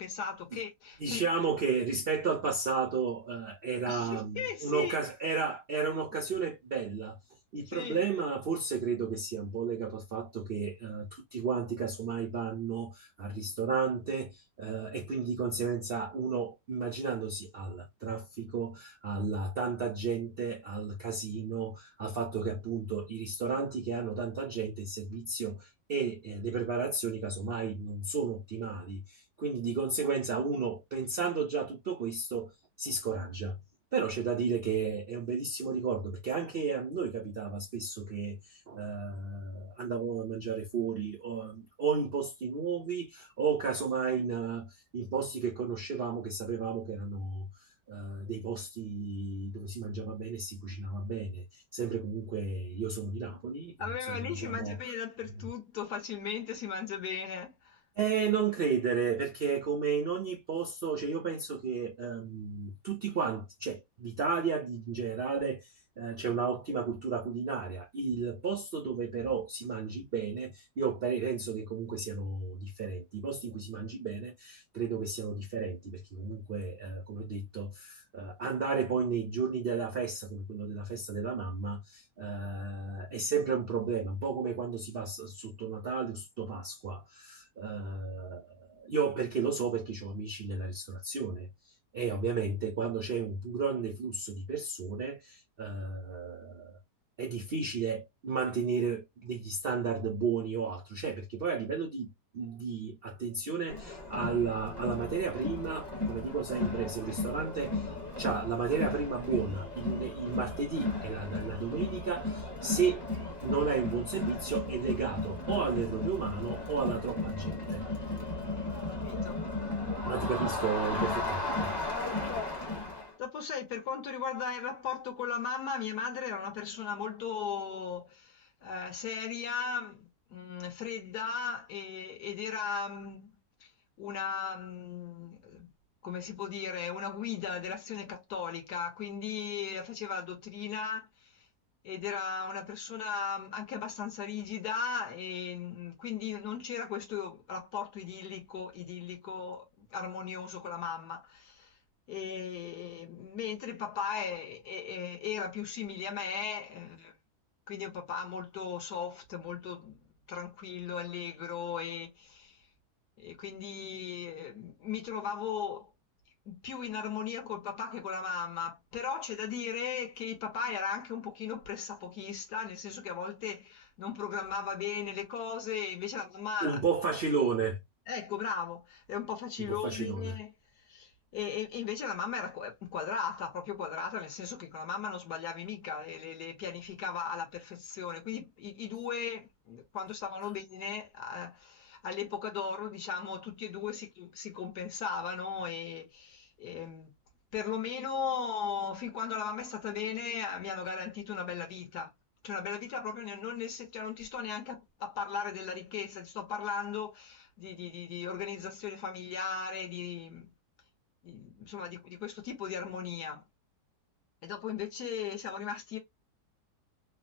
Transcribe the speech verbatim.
pensato che... Diciamo che rispetto al passato eh, era, sì, un'occas- sì. era, era un'occasione bella. Il sì. problema forse credo che sia un po' legato al fatto che eh, tutti quanti casomai vanno al ristorante eh, e quindi di conseguenza uno immaginandosi al traffico, alla tanta gente, al casino, al fatto che appunto i ristoranti che hanno tanta gente, il servizio e eh, le preparazioni casomai non sono ottimali, quindi di conseguenza uno pensando già a tutto questo si scoraggia. Però c'è da dire che è un bellissimo ricordo, perché anche a noi capitava spesso che eh, andavamo a mangiare fuori o, o in posti nuovi o casomai in, in posti che conoscevamo, che sapevamo che erano eh, dei posti dove si mangiava bene e si cucinava bene. Sempre comunque io sono di Napoli. Aveva lì si mangia bene dappertutto, facilmente si mangia bene. Eh, non credere, perché come in ogni posto, cioè io penso che ehm, tutti quanti, cioè l'Italia di- in generale eh, c'è una ottima cultura culinaria. Il posto dove però si mangi bene, io pe- penso che comunque siano differenti. I posti in cui si mangi bene credo che siano differenti, perché comunque, eh, come ho detto, eh, andare poi nei giorni della festa, come quello della festa della mamma, eh, è sempre un problema, un po' come quando si passa sotto Natale o sotto Pasqua. Eh, io perché lo so perché ho amici nella ristorazione e ovviamente quando c'è un grande flusso di persone eh, è difficile mantenere degli standard buoni o altro, cioè perché poi a livello di, di attenzione alla, alla materia prima, come dico sempre, se un ristorante ha la materia prima buona il, il martedì e la, la domenica, se non hai un buon servizio è legato o all'errore umano o alla troppa gente. Ma ti capisco perfettamente. Dopo sai, per quanto riguarda il rapporto con la mamma, mia madre era una persona molto eh, seria, mh, fredda e- ed era mh, una, mh, come si può dire, una guida dell'azione cattolica, quindi faceva la dottrina ed era una persona anche abbastanza rigida e mh, quindi non c'era questo rapporto idillico, idillico, armonioso con la mamma. E- mentre il papà è- è- è- era più simile a me, eh, quindi è un papà molto soft, molto tranquillo, allegro e, e quindi eh, mi trovavo più in armonia col papà che con la mamma, però c'è da dire che il papà era anche un pochino pressapochista, nel senso che a volte non programmava bene le cose, invece la Un mamma, po' facilone, ecco, bravo, è un po' un po' facilone. facilone. E, e invece la mamma era qu- quadrata, proprio quadrata, nel senso che con la mamma non sbagliavi mica, le, le- le pianificava alla perfezione. Quindi i, i due, quando stavano bene, eh, all'epoca d'oro, diciamo, tutti e due si, si compensavano e, e perlomeno fin quando la mamma è stata bene, eh, mi hanno garantito una bella vita. Cioè una bella vita proprio nel- non, nel sen- cioè non ti sto neanche a, a parlare della ricchezza, ti sto parlando di, di- di- di organizzazione familiare, di di- insomma, di, di questo tipo di armonia. E dopo invece siamo rimasti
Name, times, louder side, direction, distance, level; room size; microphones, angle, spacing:
voice 1, 0.0-1.4 3.9-5.0 7.7-8.0 53.8-57.8 118.9-119.4 123.2-133.7 134.0-135.7 136.0-141.4 141.8-151.7 152.1-157.1 157.7-162.6 163.2-165.9 166.5-176.8 178.1-180.5 180.9-197.1 197.5-202.1 202.4-210.5 211.2-213.4 214.4-216.0, left 7 dB, 70° left, 1.4 m, -37 dB
voice 2, 1.0-7.2 7.5-32.5 32.8-33.6 33.9-47.5 47.9-53.8 54.1-54.8 58.0-96.8 97.2-107.9 108.2-113.0 113.4-117.8 120.1-121.7 176.6-177.8 179.6-180.4, right 5 dB, 70° right, 0.5 m, -33 dB
Crowd, 103.7-123.1, left 2 dB, 20° left, 0.8 m, -35 dB
3.4 x 2.1 x 2.6 m
omnidirectional pair, 1.8 m